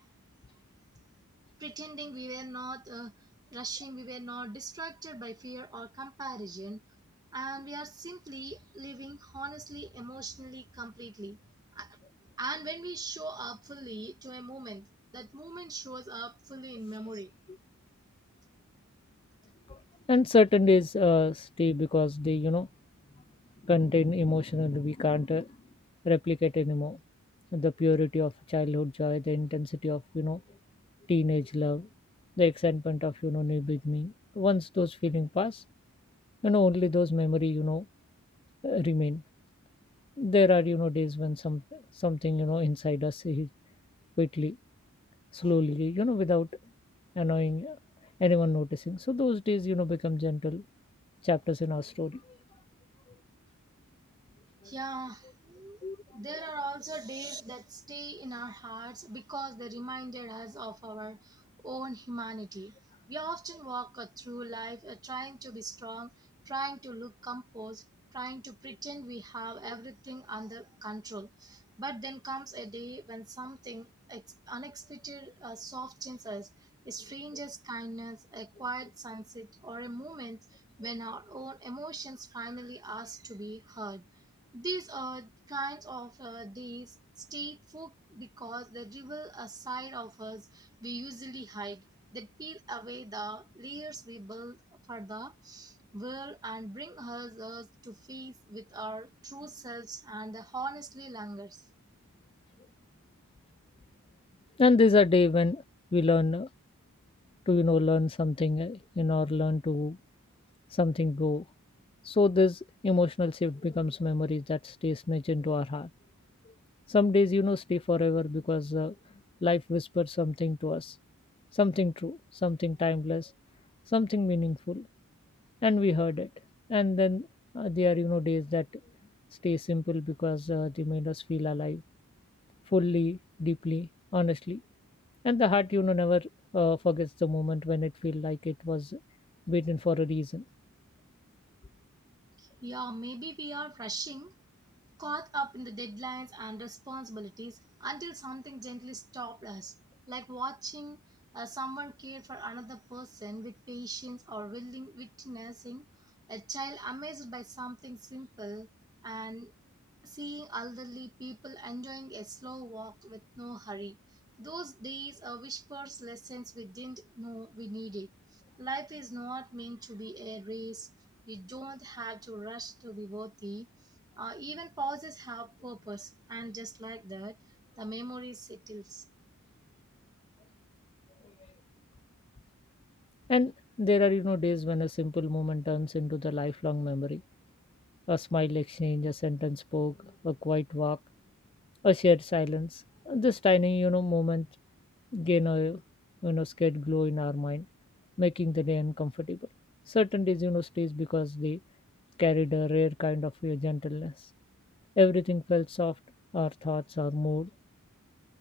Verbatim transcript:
pretending we were not uh, rushing, we were not distracted by fear or comparison, and we are simply living honestly, emotionally, completely. And when we show up fully to a moment, that moment shows up fully in memory. And certain days uh, stay because they, you know, contain emotional we can't uh, replicate anymore. The purity of childhood joy, the intensity of, you know, teenage love, the excitement of, you know, new beginning. Once those feelings pass, you know, only those memory, you know, uh, remain. There are, you know, days when some something, you know, inside us is quickly, slowly, you know, without annoying anyone noticing. So those days, you know, become gentle chapters in our story. Yeah, there are also days that stay in our hearts because they reminded us of our own humanity. We often walk uh, through life uh, trying to be strong, trying to look composed, trying to pretend we have everything under control. But then comes a day when something ex- unexpected uh, softens us, a stranger's kindness, a quiet sunset, or a moment when our own emotions finally ask to be heard. These are kinds of uh, days stay folk because they reveal a side of us we usually hide. They peel away the layers we build for the world and bring us, us to face with our true selves and the honestly longers. And there's a day when we learn uh, to, you know, learn something uh, in or learn to something go. So this emotional shift becomes memories that stay snitched into our heart. Some days, you know, stay forever because uh, life whispers something to us, something true, something timeless, something meaningful, and we heard it. And then uh, there are, you know, days that stay simple because uh, they made us feel alive, fully, deeply, honestly. And the heart, you know, never uh, forgets the moment when it feel like it was waiting for a reason. Yeah, maybe we are rushing, caught up in the deadlines and responsibilities until something gently stopped us, like watching uh, someone care for another person with patience or willing witnessing a child amazed by something simple and seeing elderly people enjoying a slow walk with no hurry. Those days are whispers lessons we didn't know we needed. Life is not meant to be a race. You don't have to rush to be worthy. Uh, even pauses have purpose, and just like that, the memory settles. And there are, you know, days when a simple moment turns into the lifelong memory. A smile exchange, a sentence spoke, a quiet walk, a shared silence. This tiny, you know, moment gain a, you know, scared glow in our mind, making the day uncomfortable. Certain days, you know, stays because they carried a rare kind of uh, gentleness. Everything felt soft, our thoughts, our mood,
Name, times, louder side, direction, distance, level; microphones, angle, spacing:
voice 1, 1.6-3.1 3.5-6.8 7.3-12.0 12.4-17.3 54.6-55.8 56.1-62.8 63.1-67.8 68.1-84.0 84.5-91.8 92.1-94.6 94.9-101.7 142.4-144.3 145.0-149.8 150.1-151.0 151.3-155.9 156.3-158.7 159.0-159.5 160.0-164.0 164.4-170.9 171.3-173.7 174.2-177.4 177.8-179.0, right 2 dB, 15° right, 1.8 m, -41 dB
voice 2, 20.1-22.7 23.6-25.5 26.0-27.0 27.5-30.4 31.1-31.9 32.4-35.6 36.4-37.9 38.6-39.2 40.2-43.5 44.2-44.6 45.3-46.5 47.2-47.8 48.2-50.6 51.2-52.2 55.8-56.0 104.6-105.6 105.9-106.5 107.5-110.0 110.7-111.4 112.0-115.9 116.9-118.9 119.4-121.0 121.5-123.3 123.9-124.9 125.6-126.3 126.7-127.3 127.5-128.7 129.4-131.8 132.7-134.6 135.2-139.0 139.5-140.4 183.3-183.5 183.8-187.2 188.1-191.0 191.8-194.5 195.1-195.8 196.2-197.7 198.2-199.4 199.9-201.6 202.2-204.3 205.0-205.9 206.3-207.5, left 3 dB, 25° left, 0.4 m, -27 dB
head